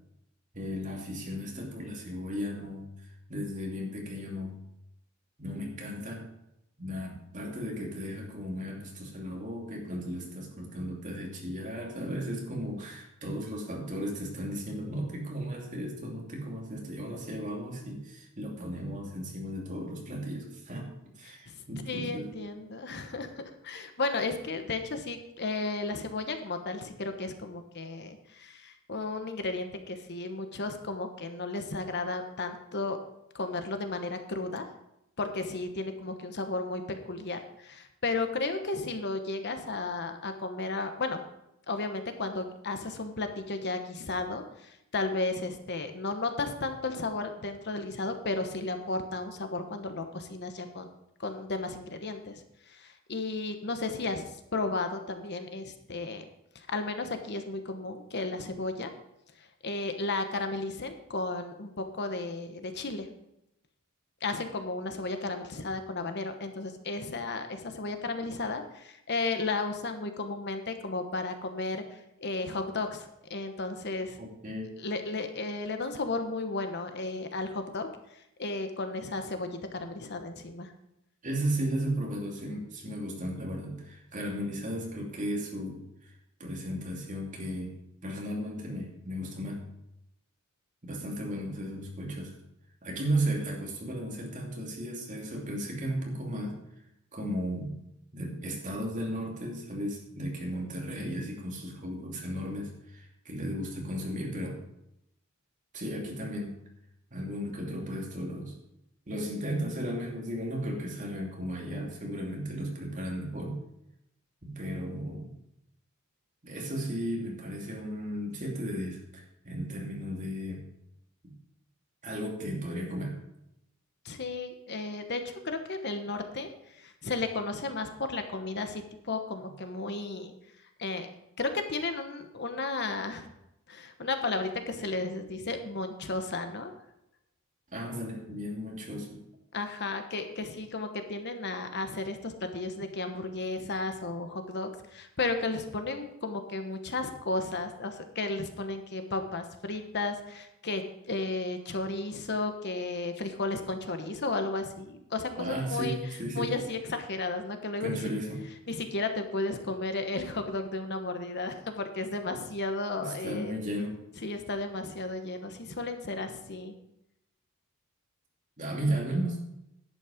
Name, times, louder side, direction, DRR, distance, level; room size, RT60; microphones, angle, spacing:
voice 1, 0.5-2.9 3.3-4.6 5.4-6.3 6.8-20.9 21.2-22.3 74.2-74.7 81.2-86.1 86.4-87.7 88.0-89.6 90.8-92.3 92.8-96.6 97.1-97.8 98.1-104.6 105.7-106.6 107.1-108.5 109.1-113.6 114.4-115.3 116.4-120.6 121.2-121.3 122.0-123.2 137.7-139.1 155.4-156.5 157.8-158.4 163.0-164.0 168.6-169.4, equal, 35° right, -1 dB, 2.7 m, -35 dB
voice 2, 21.3-33.0 33.3-34.6 35.2-41.2 41.7-50.9 51.2-56.2 56.5-58.9 59.6-63.1 64.2-74.2 74.8-77.9 78.4-80.7 124.0-130.3 130.8-131.1 131.4-133.3 133.7-136.7 139.5-156.0 156.3-158.1 158.7-163.5 164.2-166.7, left 3 dB, 55° left, 7 dB, 1.1 m, -34 dB
11.0 x 8.6 x 5.0 m, 0.84 s
head